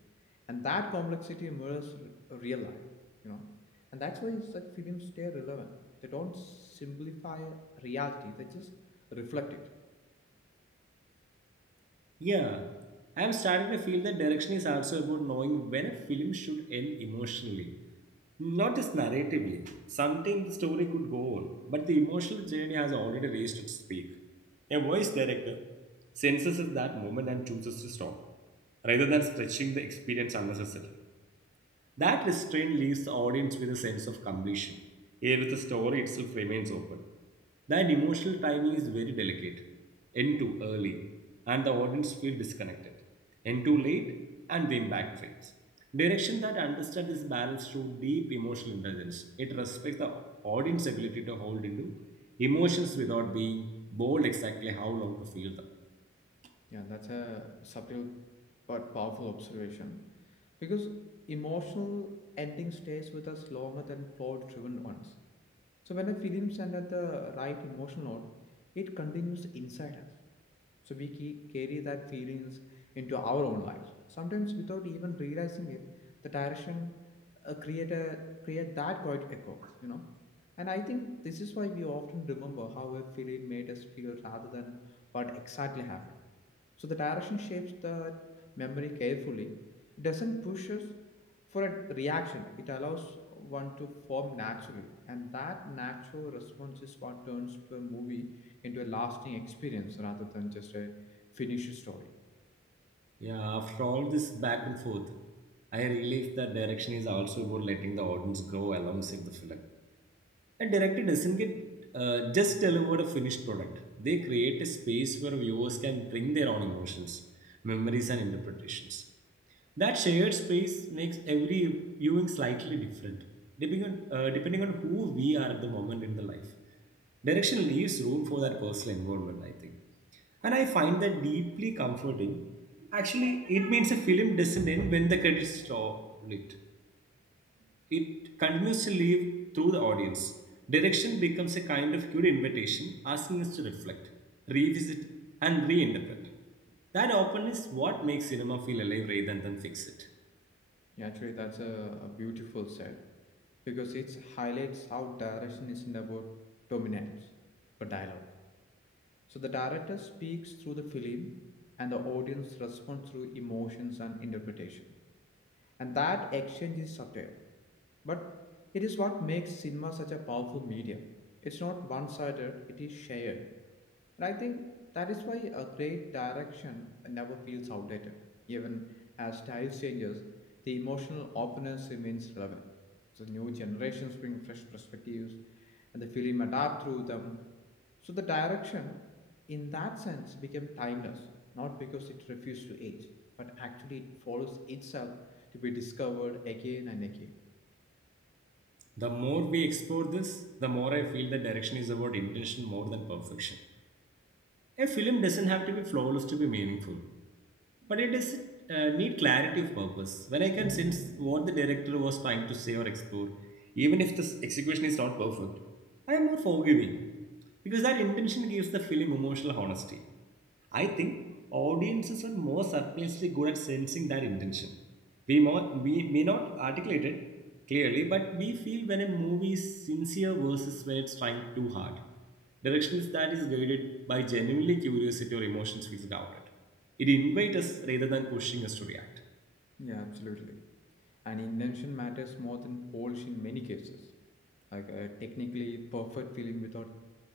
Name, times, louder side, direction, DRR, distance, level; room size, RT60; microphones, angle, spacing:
voice 1, 0.5-2.8 3.2-3.5 3.9-5.7 6.0-8.7 9.1-9.6 56.7-58.2 58.7-60.0 60.6-65.1 65.9-68.3 68.8-70.1 70.9-72.6 73.0-73.8 74.2-75.9 76.2-77.0 77.4-80.1 80.6-84.8 85.1-86.0 86.8-88.2 88.6-89.6 90.0-90.9 91.5-98.3 98.6-101.0 101.4-102.1 151.0-153.0 153.7-156.3 156.7-157.3 157.8-158.2 159.3-161.4 161.8-164.8 165.8-167.3 168.0-168.3 168.7-171.1 171.4-173.5 174.2-178.1 178.5-178.8 179.2-180.3 180.6-182.6 183.2-185.3 185.9-187.4 188.0-189.0 189.5-191.3 191.5-193.1 193.4-195.2 195.5-197.3 239.8-240.6 241.3-244.1 244.7-246.9, left 3 dB, 35° left, 8 dB, 0.4 m, -37 dB
voice 2, 12.2-12.6 13.2-17.7 18.4-24.1 24.7-25.6 26.2-28.2 28.8-30.9 32.0-34.8 35.2-37.0 37.7-39.6 40.1-41.0 41.5-42.8 43.4-44.1 44.5-45.5 45.9-51.9 52.4-55.6 103.2-105.1 105.7-109.6 110.6-111.6 111.9-113.7 114.0-117.2 117.6-119.0 119.8-123.2 123.6-126.4 127.2-129.7 130.4-132.4 132.9-136.4 137.9-138.1 138.4-139.3 139.5-140.3 140.7-144.0 144.5-145.1 145.4-146.2 146.9-150.1 199.0-203.6 204.8-207.0 207.9-213.3 213.8-215.5 216.1-217.0 217.6-220.0 220.7-221.2 221.5-224.7 225.3-227.2 227.7-231.9 232.6-236.4 237.0-239.1, right 3 dB, 40° right, 8 dB, 0.4 m, -30 dB
6.8 x 5.2 x 3.7 m, 1.2 s
head